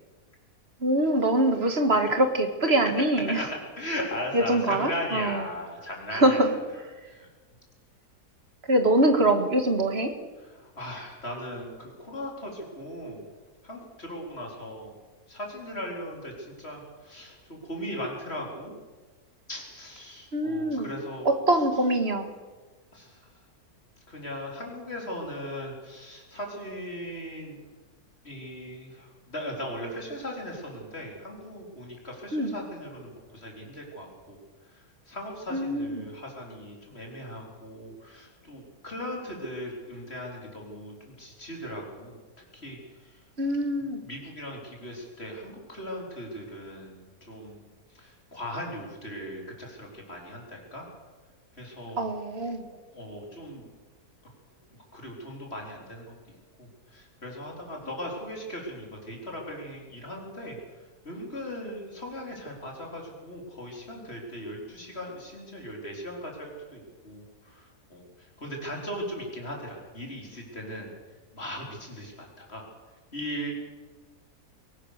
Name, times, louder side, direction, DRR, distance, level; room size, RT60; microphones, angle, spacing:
voice 1, 0.8-3.5 4.3-5.4 6.1-6.5 8.7-10.1 20.3-20.9 21.3-22.3 32.3-32.5 35.5-36.1 43.4-44.0 52.0-52.6, right 1 dB, 40° right, 7 dB, 2.2 m, -24 dB
voice 2, 3.8-6.5 7.1-7.3 10.4-13.2 13.6-14.9 15.3-18.7 19.5-21.3 22.9-23.2 24.1-27.6 28.2-34.4 34.6-42.2 42.5-43.2 43.8-47.6 47.9-50.9 51.6-52.1 52.6-53.6 54.9-56.1 56.6-60.6 61.0-70.9 71.3-72.6 73.1-73.5, equal, 40° left, 0 dB, 4.4 m, -38 dB
22.5 x 18.5 x 6.7 m, 1.3 s
omnidirectional pair, 1.6 m